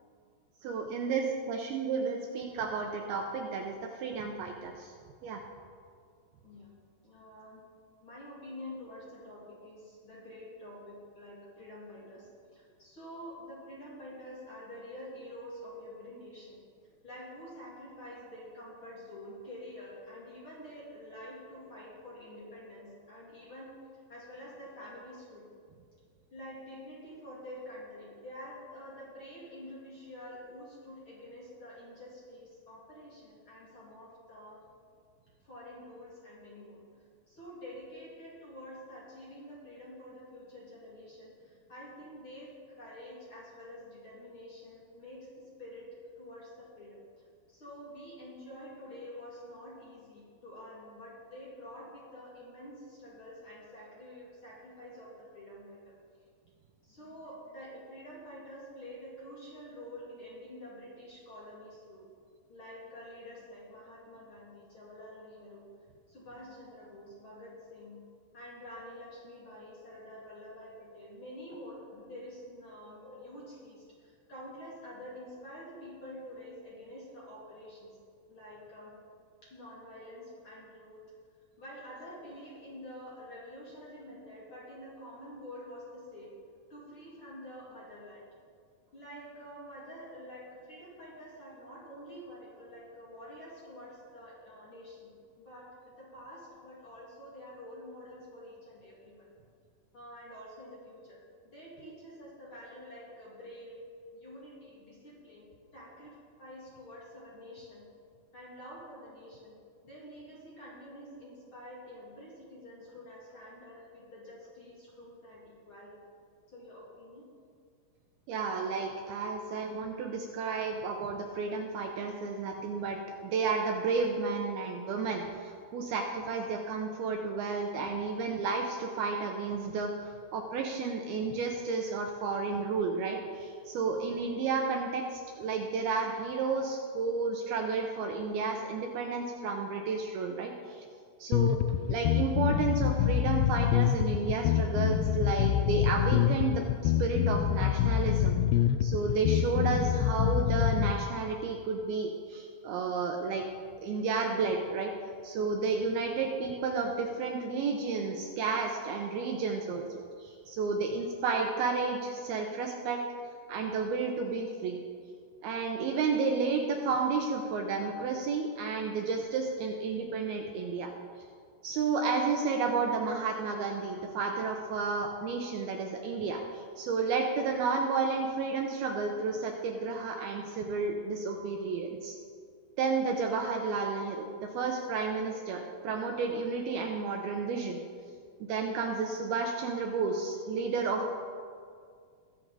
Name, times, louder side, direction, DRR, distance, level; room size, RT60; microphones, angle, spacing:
voice 1, 0.6-4.9 5.2-5.4 118.3-140.8 141.2-141.6 141.9-148.4 148.8-153.4 153.8-154.9 155.2-163.0 163.5-164.8 165.4-170.9 171.6-182.2 182.8-187.8 188.5-191.1, right 4 dB, 75° right, 2 dB, 2.4 m, -32 dB
voice 2, 7.0-7.6 8.0-16.6 17.0-23.8 24.1-25.5 26.3-34.6 35.5-36.8 37.3-42.5 42.8-45.9 46.2-47.0 47.5-55.8 56.8-62.1 62.5-65.7 66.1-68.0 68.3-78.0 78.3-78.9 79.4-81.0 81.6-86.3 86.7-88.3 88.9-95.1 95.4-95.7 96.0-99.2 99.9-101.2 101.5-103.8 104.1-107.9 108.3-109.6 109.8-116.0 116.5-117.3 137.8-138.3, left 1 dB, 35° left, -6 dB, 2.5 m, -48 dB
sound 1, 141.3-150.9, left 10 dB, 85° left, 2.8 m, -26 dB
22.0 x 7.5 x 4.1 m, 2.1 s
omnidirectional pair, 5.0 m